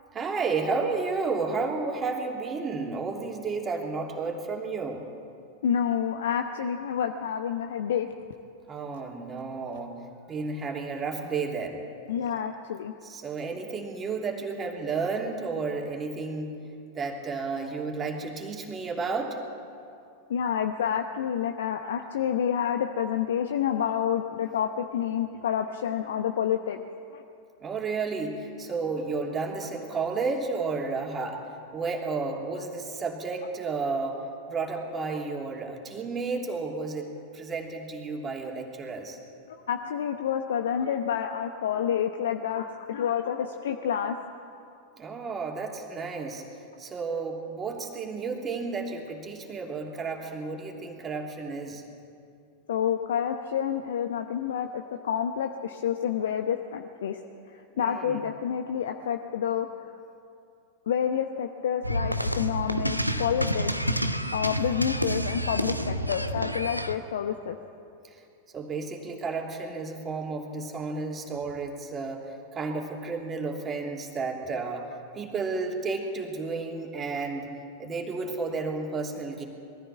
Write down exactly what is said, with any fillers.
Hi, how are you? How have you been? All these days I've not heard from you. No, actually, I was having a headache. Oh no, been having a rough day then. Yeah, actually. So, anything new that you have learned or anything that uh, you would like to teach me about? Yeah, exactly. Like, uh, actually, we had a presentation about the topic named corruption or the politics. Oh, really? So, you've done this in college or uh, ha- where, uh, was this subject uh, brought up by your uh, teammates or was it presented to you by your lecturers? Actually, it was presented by our college, like that. It was a history class. Oh, that's nice. So, what's the new thing that you could teach me about corruption? What do you think corruption is? So, corruption is nothing but it's a complex issues in various countries that will definitely affect the various sectors like economics, politics, uh, businesses, and public sectors, as well as their services. So, basically, corruption is a form of dishonest or it's a kind of a criminal offense that uh, people take to doing and they do it for their own personal gain.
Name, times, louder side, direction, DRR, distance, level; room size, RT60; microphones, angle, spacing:
voice 1, 0.1-5.1 8.7-10.0 10.3-11.8 13.0-16.5 16.9-19.4 27.6-31.5 31.7-34.2 34.5-39.2 45.0-46.4 46.8-51.8 57.7-58.2 68.1-68.2 68.5-74.9 75.1-77.5 77.8-79.4, right 4 dB, 20° right, 1 dB, 3.0 m, -32 dB
voice 2, 5.6-8.1 12.1-12.9 20.3-26.8 27.1-27.2 39.5-44.2 52.7-57.2 57.5-59.7 60.9-63.7 64.3-67.6, left 8 dB, 60° left, 6 dB, 0.9 m, -28 dB
sound 1, 61.8-67.0, equal, 90° left, 0.9 m, -29 dB
22.0 x 15.0 x 8.5 m, 2.5 s
figure-of-eight pair, 90°, 0 cm